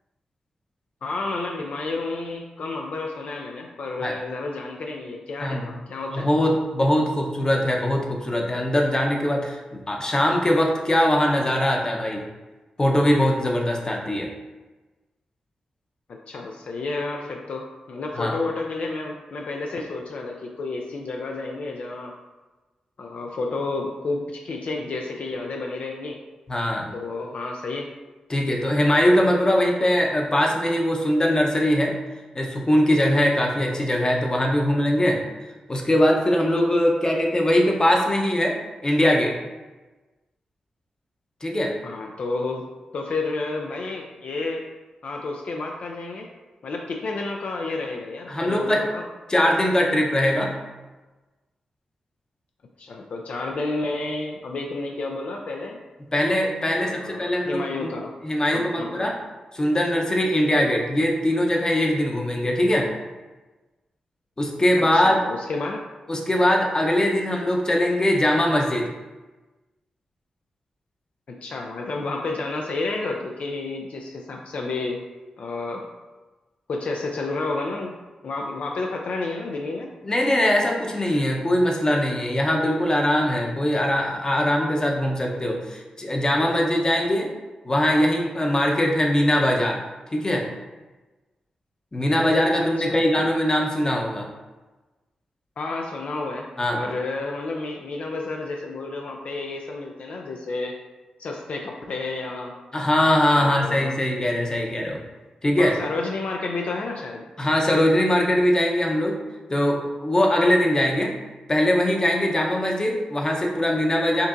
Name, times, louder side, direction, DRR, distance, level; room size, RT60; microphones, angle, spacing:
voice 1, 1.0-6.3 16.1-22.1 23.0-26.2 26.9-27.9 41.8-42.7 42.9-44.6 45.0-46.3 46.6-49.1 52.8-55.8 56.8-58.1 58.5-59.2 64.8-65.8 71.3-75.0 75.4-75.9 76.7-77.9 78.2-79.9 92.6-93.3 95.6-100.7 101.2-102.5 103.4-103.9 105.6-107.2, left 3 dB, 65° left, 1 dB, 0.4 m, -31 dB
voice 2, 6.1-12.2 12.8-14.3 18.1-18.3 26.5-26.9 28.3-31.9 32.3-35.2 35.7-38.6 38.8-39.3 41.4-41.8 48.3-48.8 49.3-50.5 56.1-57.9 58.2-59.1 59.5-62.9 64.4-65.2 66.1-68.9 80.0-87.3 87.6-89.8 90.1-90.5 91.9-94.3 96.6-96.8 102.7-105.0 105.4-105.7 107.4-109.2 109.5-111.2 111.5-114.3, left 1 dB, 30° left, 0 dB, 0.7 m, -21 dB
5.1 x 2.6 x 2.5 m, 1.2 s
cardioid pair, 55°, 2 cm